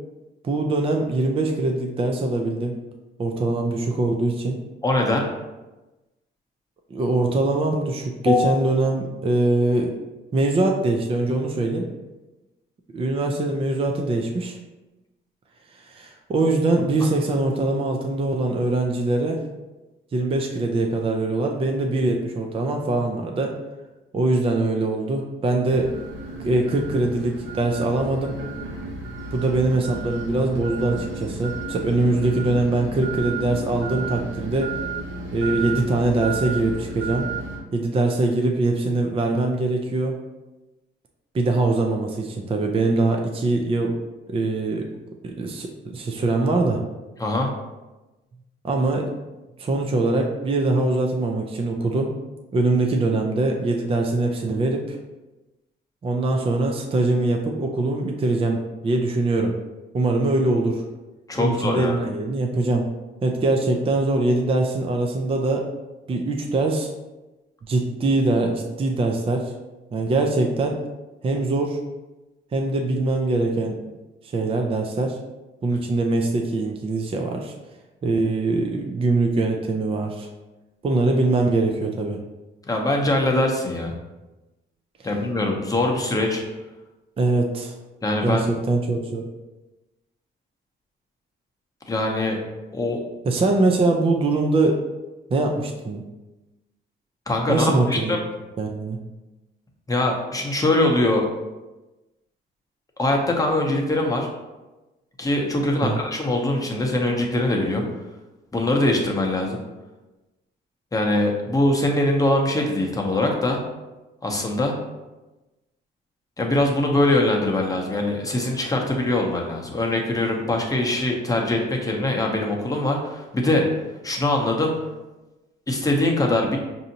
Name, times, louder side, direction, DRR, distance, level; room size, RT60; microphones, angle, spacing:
voice 1, 0.4-2.7 3.2-4.6 6.9-9.9 10.3-11.9 12.9-14.6 15.7-19.4 20.1-23.5 24.1-25.9 26.4-28.4 29.3-34.7 35.3-37.3 37.7-40.2 41.3-43.9 44.3-44.8 45.2-46.8 48.6-49.1 49.6-52.1 52.5-55.0 56.0-59.5 59.9-60.8 61.4-62.9 63.2-65.6 66.1-66.9 67.7-69.5 69.9-70.8 71.2-71.8 72.5-73.8 74.2-75.2 75.6-77.5 78.0-80.3 80.8-82.2 87.2-87.7 88.2-89.2 93.3-94.8 95.3-96.0 97.5-98.2 98.6-99.0 105.8-106.0, right 2 dB, 30° right, 2 dB, 0.5 m, -22 dB
voice 2, 4.8-5.2 8.2-8.4 47.2-47.5 61.3-62.0 82.6-83.9 85.0-86.4 88.0-88.4 91.9-92.4 92.7-93.0 97.3-98.2 99.9-101.3 103.0-104.3 105.2-107.9 108.5-109.6 110.9-113.6 114.2-114.8 116.4-123.6 124.0-124.7 125.7-126.6, left 1 dB, 15° left, 0 dB, 0.8 m, -22 dB
sound 1, 25.7-37.6, right 4 dB, 85° right, 0.7 m, -33 dB
4.8 x 2.7 x 2.8 m, 1.1 s
cardioid pair, 90°, 20 cm